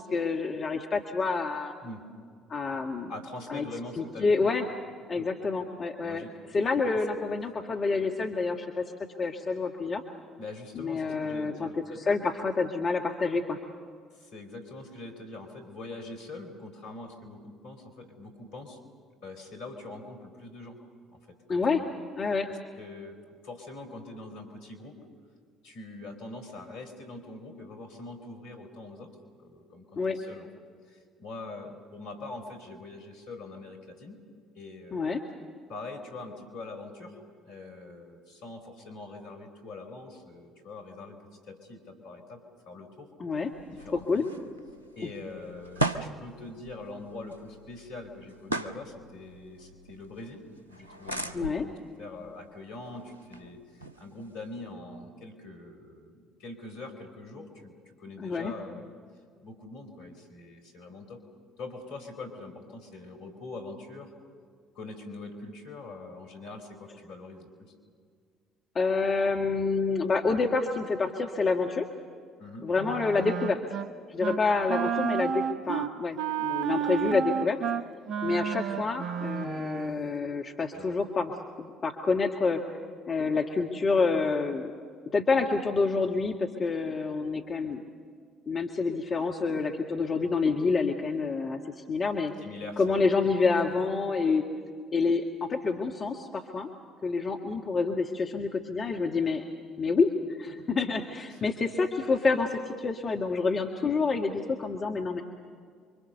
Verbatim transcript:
que j'arrive pas, tu vois, à Mmh. à, mmh, À à transmettre vraiment toute ta expliquer vision. ouais, exactement, ouais, ouais, ouais. Logique. C'est là le l'inconvénient parfois de voyager seul d'ailleurs, je sais pas si toi tu voyages seul ou à plusieurs, Bah, justement, mais c'est ce que j'allais heu, te quand dire. tu es tout seul, parfois tu as du mal à partager, quoi. C'est exactement ce que j'allais te dire. En fait, voyager seul, contrairement à ce que beaucoup de pensent, en fait beaucoup pensent, heu, c'est là où tu rencontres le plus de gens, en fait. Ouais, ouais, ouais. Parce que forcément, quand tu es dans un petit groupe, tu as tendance à rester dans ton groupe et pas forcément t'ouvrir autant aux autres, que comme quand tu es Oui, seul, en fait. Moi, heu, pour ma part, en fait, j'ai voyagé seul en Amérique latine et heu, ouais, pareil, tu vois, un petit peu à l'aventure, heu, sans forcément réserver tout à l'avance, heu, tu vois, réserver petit à petit, étape par étape pour faire le tour ouais, des trop différents cool. pays et heu, si je peux te dire l'endroit le plus spécial que j'ai connu là-bas, c'était c'était le Brésil, où j'ai trouvé des gens Ouais, super, heu, accueillants. Tu te fais des un groupe d'amis en quelques, quelques heures, quelques jours, tu tu connais ouais. déjà, heu, beaucoup de monde, quoi et c'est c'est vraiment top. Toi, pour toi, c'est quoi le plus important? C'est repos, aventure, connaître une nouvelle culture, heu, en général, c'est quoi que tu valorises le plus? Hem, bah, au départ, ce qui me fait partir, c'est l'aventure, Mmh. vraiment le la découverte. Je dirais pas l'aventure, mais la décou enfin, ouais, le l'imprévu, la découverte, mais à chaque fois, heu, je passe toujours par par connaître, heu heu, la culture, heu, peut-être pas la culture d'aujourd'hui parce qu'on est quand même même s'il y a des différences, heu, la culture d'aujourd'hui dans les villes, elle est quand même, heu, assez similaire, mais Similaire, c'est comment vrai. les gens vivaient avant et et les en fait, le bon sens parfois que les gens ont pour résoudre des situations du quotidien et je me dis: «Mais mais oui, mais c'est ça qu'il faut faire dans cette situation» et donc je reviens toujours avec des petits trucs en me disant: «Mais non, mais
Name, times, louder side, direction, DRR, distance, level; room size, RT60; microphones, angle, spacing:
voice 1, 0.0-1.7 2.5-3.1 3.5-3.7 4.0-4.7 5.1-6.2 6.5-8.8 9.2-10.0 10.7-11.7 11.9-13.6 21.5-21.8 22.2-22.5 30.0-30.2 34.9-35.2 43.2-43.5 44.1-44.2 51.3-51.7 58.2-58.5 68.7-71.9 72.6-73.6 74.1-77.6 78.2-81.3 81.6-82.6 83.1-84.7 85.1-87.8 88.5-92.3 92.8-94.4 94.9-96.7 97.0-99.4 99.8-100.1 100.4-105.2, left 4 dB, 40° left, 2 dB, 1.8 m, -28 dB
voice 2, 3.1-4.5 5.2-5.3 6.0-6.3 6.9-7.0 10.4-12.0 14.1-18.8 19.2-20.8 21.1-21.9 22.5-25.0 25.6-29.2 29.4-30.5 30.9-34.2 34.5-35.2 35.7-37.2 37.4-41.2 41.5-43.1 43.7-44.3 45.0-58.9 59.4-61.2 61.6-64.1 64.7-67.7 72.4-72.7 74.8-74.9 80.7-81.0 92.4-93.2 101.3-101.5, left 2 dB, 65° left, 4 dB, 4.4 m, -43 dB
sound 1, 43.4-54.7, right 2 dB, 90° right, 0.7 m, -39 dB
Wind instrument woodwind instrument, 72.8-73.9 74.2-74.4 74.7-80.0, right 8 dB, 55° right, 0.7 m, -31 dB
28.5 x 24.5 x 6.8 m, 2.1 s
figure-of-eight pair, 55°, 0 cm